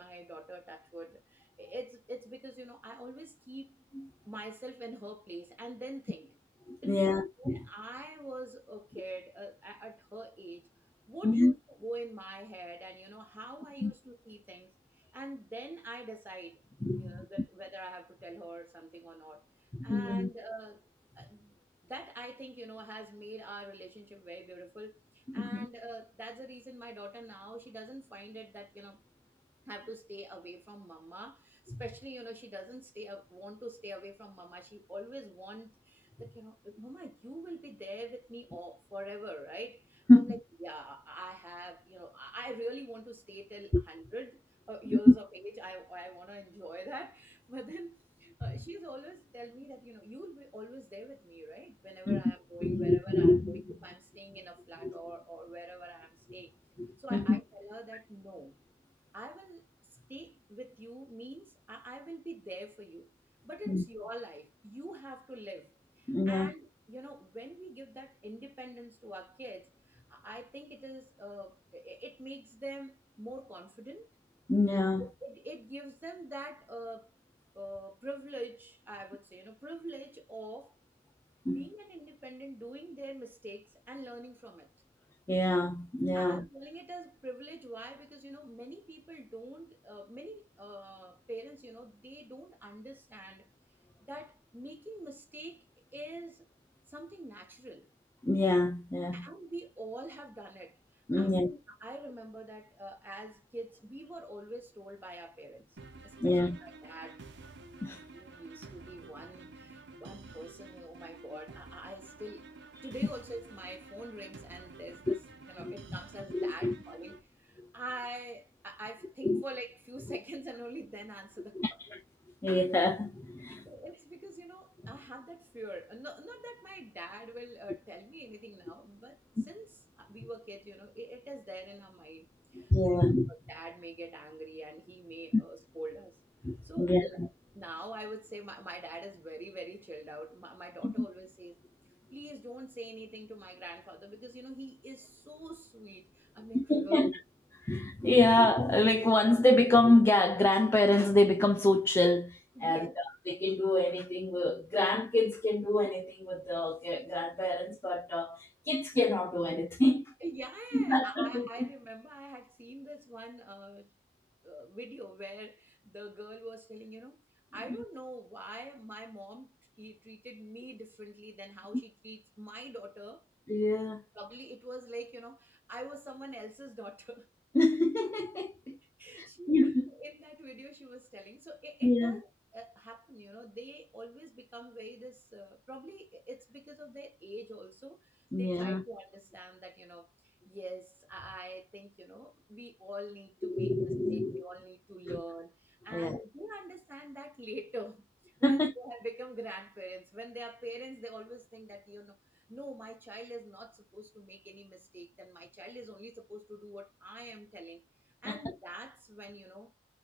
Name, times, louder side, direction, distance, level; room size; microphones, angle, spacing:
voice 1, 0.0-3.8 4.3-6.4 6.8-10.7 11.1-16.6 17.0-19.4 19.8-20.8 21.2-21.6 21.9-29.0 29.7-44.4 44.7-56.5 57.0-58.5 59.1-59.7 60.1-63.1 63.4-74.1 75.0-77.1 77.5-80.7 81.5-84.7 86.1-93.5 94.0-95.7 95.9-96.5 96.9-97.9 99.1-100.8 101.2-105.7 106.0-107.2 108.1-112.5 112.8-121.6 123.6-132.3 132.5-133.1 133.5-136.2 136.6-141.6 142.1-147.0 152.6-153.0 160.2-163.9 164.4-167.2 167.5-169.5 169.8-173.2 174.1-177.3 179.0-179.5 179.9-193.7 194.1-207.8 208.2-209.7, right 1 dB, 10° right, 0.9 m, -46 dB
voice 2, 6.7-7.6 11.2-11.5 13.8-13.9 16.8-17.3 19.7-20.3 25.4-25.7 31.7-31.8 40.1-40.3 44.9-45.1 48.4-48.6 52.1-52.2 52.6-53.7 54.8-54.9 57.1-57.4 63.7-63.8 66.1-66.5 74.5-75.1 81.5-81.7 85.3-86.4 98.2-99.3 101.1-101.5 106.2-106.6 107.8-108.0 115.1-115.2 115.6-115.7 116.3-116.7 119.2-119.4 120.1-120.2 121.5-122.0 122.4-123.7 129.4-129.5 132.7-133.3 135.3-135.4 136.4-137.3 140.8-141.1 146.5-147.1 147.6-160.1 160.9-161.5 173.5-174.0 177.5-178.8 179.1-179.9 181.8-182.2 188.3-188.8 193.5-194.4 195.1-195.2 195.9-196.3 198.4-198.7 208.2-208.4, left 2 dB, 15° left, 0.3 m, -27 dB
sound 1, 105.8-117.2, right 3 dB, 60° right, 0.8 m, -51 dB
3.7 x 3.1 x 2.3 m
head